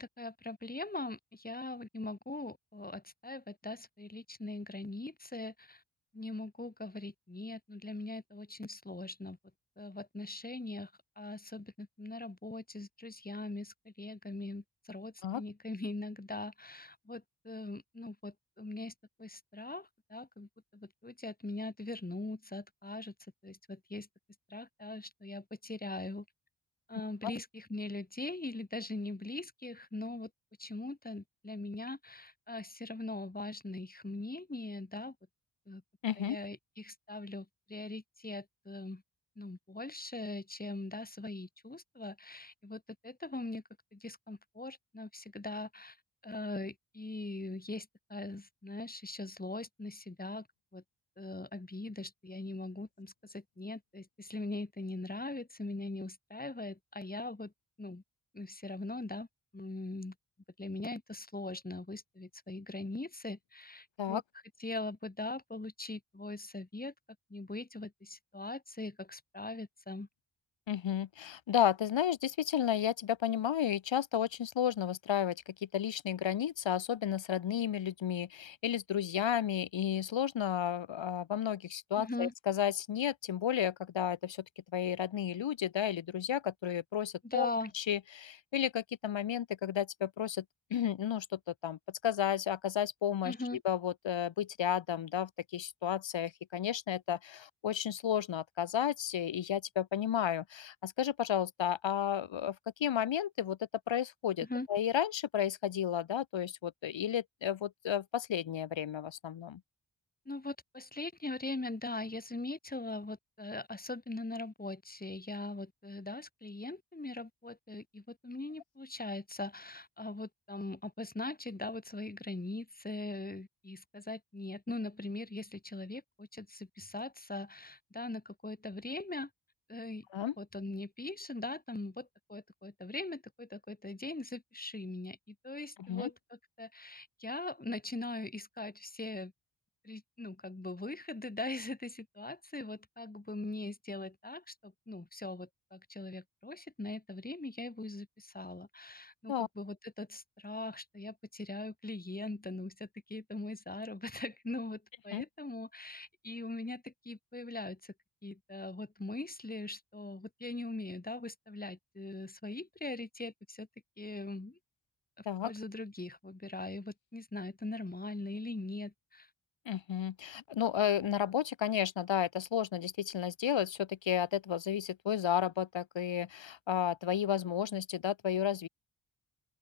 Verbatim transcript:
такая проблема. Я вот не могу, э, отстаивать, да, свои личные границы, не могу говорить "нет". Ну, для меня это очень сложно вот, э, в отношениях, а особенно там на работе, с друзьями, с коллегами, с Так. родственниками иногда. Вот, э, ну вот у меня есть такой страх, да, как будто вот люди от меня отвернутся, откажутся. То есть вот есть такой страх, да, что я потеряю, а, Так. близких мне людей или даже не близких, но вот почему-то для меня, а, всё равно важно их мнение, да, вот, э, как-то Мгм. я их ставлю в приоритет, э, ну, больше, чем, да, свои чувства. И вот от этого мне как-то дискомфортно всегда, э, и есть такая, знаешь, ещё злость на себя, как вот, э, обида, что я не могу там сказать "нет". То есть если мне это не нравится, меня не устраивает, а я вот, ну, ну, всё равно, да, м, как бы для меня это сложно выставить свои границы. И вот Так. хотела бы, да, получить твой совет, как мне быть в этой ситуации, как справиться. Мгм. Да, ты знаешь, действительно, я тебя понимаю, и часто очень сложно выстраивать какие-то личные границы, особенно с родными людьми или с друзьями. И сложно, а, во многих ситуациях Мгм. сказать "нет", тем более когда это всё-таки твои родные люди, да, или друзья, которые просят Да. помощи, или какие-то моменты, когда тебя просят, ну, что-то там подсказать, оказать помощь, Мгм. либо вот, э, быть рядом, да, в таких ситуациях. И, конечно, это очень сложно отказать, и я тебя понимаю. А скажи, пожалуйста, а в в какие моменты вот это происходит? Мгм. Это и раньше происходило, да, то есть вот, или, э, вот, э, в последнее время в основном? Ну вот в последнее время, да, я заметила, вот, э, особенно на работе. Я вот, э, да, с клиентами работаю, и вот у меня не получается, а, вот там обозначить, да, вот свои границы и сказать "нет". Ну, например, если человек хочет записаться, да, на какое-то время, э, Да. вот он мне пишет, да, там: "Вот такое такое-то время, такой такой-то день, запиши меня". И то есть Мгм. вот как-то я начинаю искать все при ну, как бы выходы, да, из этой ситуации. Вот как бы мне сделать так, чтоб, ну, всё, вот как человек просит, на это время я его и записала. Ну, как Да. бы вот этот страх, что я потеряю клиента, но всё-таки это мой заработок. Ну, вот Мгм. поэтому и у меня такие появляются какие-то вот мысли, что вот я не умею, да, выставлять, э, свои приоритеты, всё-таки, м, в Так. пользу других выбираю. Вот не знаю, это нормально или нет. Мгм. Ну, э, на работе, конечно, да, это сложно действительно сделать. Всё-таки от этого зависит твой заработок и, а, твои возможности, да, твоё развитие.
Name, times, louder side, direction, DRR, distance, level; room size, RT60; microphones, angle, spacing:
voice 1, 0.0-5.8 6.1-9.4 9.8-10.9 11.2-18.9 19.2-23.1 23.4-24.1 24.5-26.2 26.9-30.3 30.6-35.1 35.7-35.8 36.2-39.0 39.4-43.6 43.9-46.0 46.2-50.5 50.7-50.8 51.2-57.5 57.8-58.0 58.3-59.3 59.5-60.1 60.6-64.2 64.6-66.9 67.3-70.1 82.0-82.3 87.2-87.7 93.2-93.6 104.4-104.7 110.3-129.3 129.7-130.0 130.4-139.3 139.8-157.9 158.2-163.7 164.0-164.6 165.2-169.3, left 2 dB, 20° left, 2.8 m, -41 dB
voice 2, 36.0-36.4 64.0-64.2 70.7-84.4 84.7-87.5 87.7-90.4 90.7-93.3 93.6-103.6 103.9-109.6 130.1-130.3 135.9-136.1 149.3-149.5 155.1-155.2 165.3-165.5 169.7-178.7, left 10 dB, 85° left, 1.1 m, -32 dB
open air
wide cardioid pair, 75°, 44 cm